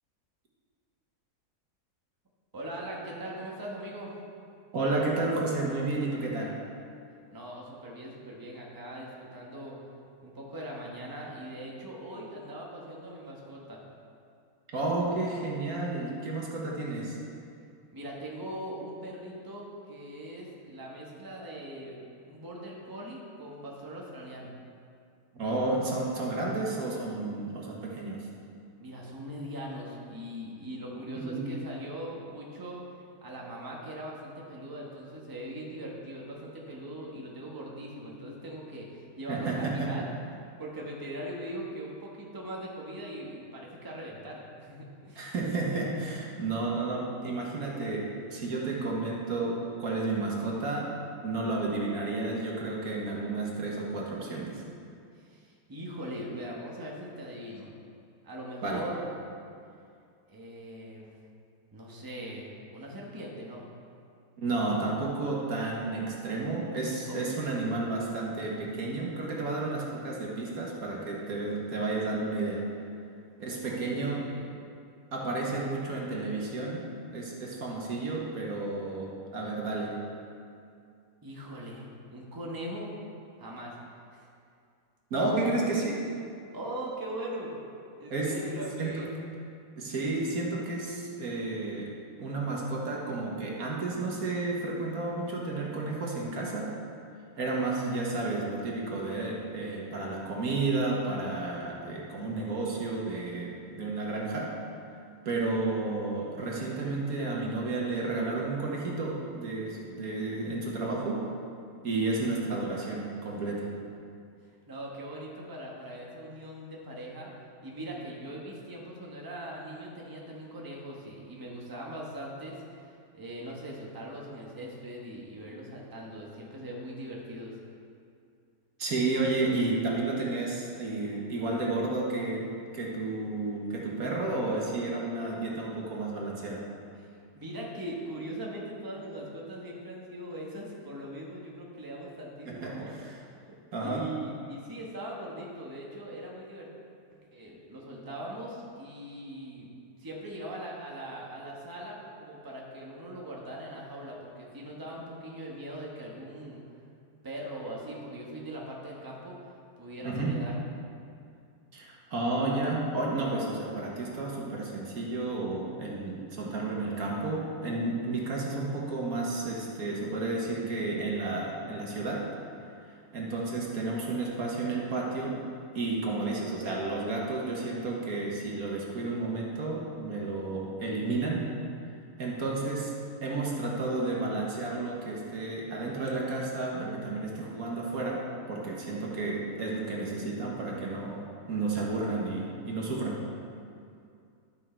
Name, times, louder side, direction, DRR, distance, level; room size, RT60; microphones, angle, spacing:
voice 1, 2.5-4.2 7.3-9.7 10.2-13.8 17.9-22.0 22.3-24.5 28.8-32.8 33.2-40.1 40.6-45.3 55.2-57.7 58.2-59.0 60.3-61.1 61.7-63.6 67.1-67.5 73.6-73.8 74.2-74.4 81.2-82.9 83.4-83.8 84.1-84.3 86.5-87.5 88.0-89.1 114.7-117.3 117.6-127.6 137.0-137.1 137.3-143.0 143.5-146.7 147.3-149.7 150.0-156.6 157.2-160.6, right 1 dB, 15° right, -3 dB, 1.2 m, -41 dB
voice 2, 4.7-6.6 14.7-17.2 25.3-28.3 31.2-31.5 39.3-39.9 45.2-50.9 51.2-54.6 58.6-58.9 64.4-72.7 73.4-74.3 75.1-76.9 77.1-80.0 85.1-86.1 88.1-88.5 88.8-89.1 89.8-96.7 97.4-104.6 105.3-111.3 111.8-113.7 128.8-136.7 142.5-143.1 143.7-144.1 160.0-160.4 161.7-172.3 172.8-175.4 175.8-181.5 182.2-183.0 183.2-188.2 188.5-191.2 191.5-193.2, right 3 dB, 65° right, -2 dB, 1.8 m, -31 dB
11.5 x 6.4 x 4.5 m, 2.4 s
omnidirectional pair, 1.7 m